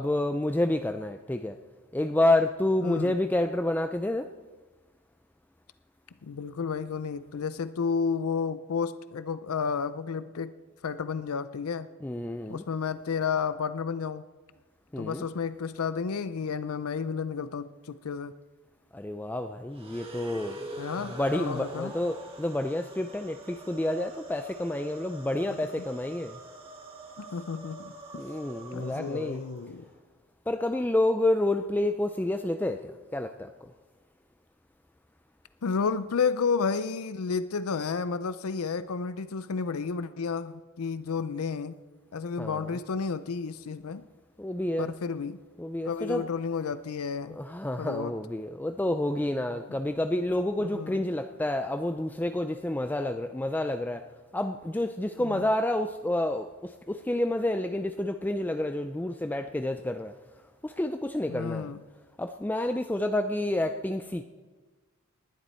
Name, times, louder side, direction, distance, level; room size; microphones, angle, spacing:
voice 1, 0.0-1.6 1.9-4.3 12.0-12.6 14.9-15.2 18.9-20.6 21.0-26.4 28.2-29.4 30.5-33.7 42.4-42.9 44.4-44.9 45.6-46.3 47.3-54.0 54.3-60.1 60.6-61.7 62.2-64.2, left 1 dB, 10° left, 0.4 m, -29 dB
voice 2, 2.8-3.1 6.2-10.5 10.8-11.9 12.5-14.2 15.0-18.3 20.8-21.9 27.2-28.2 28.7-29.9 35.6-41.8 42.1-44.0 44.8-45.4 45.9-47.4 47.8-48.1 50.6-51.0 55.2-55.5 61.3-61.8, left 5 dB, 80° left, 0.5 m, -31 dB
sound 1, 19.7-29.9, right 2 dB, 25° right, 2.1 m, -45 dB
19.0 x 11.0 x 4.4 m
head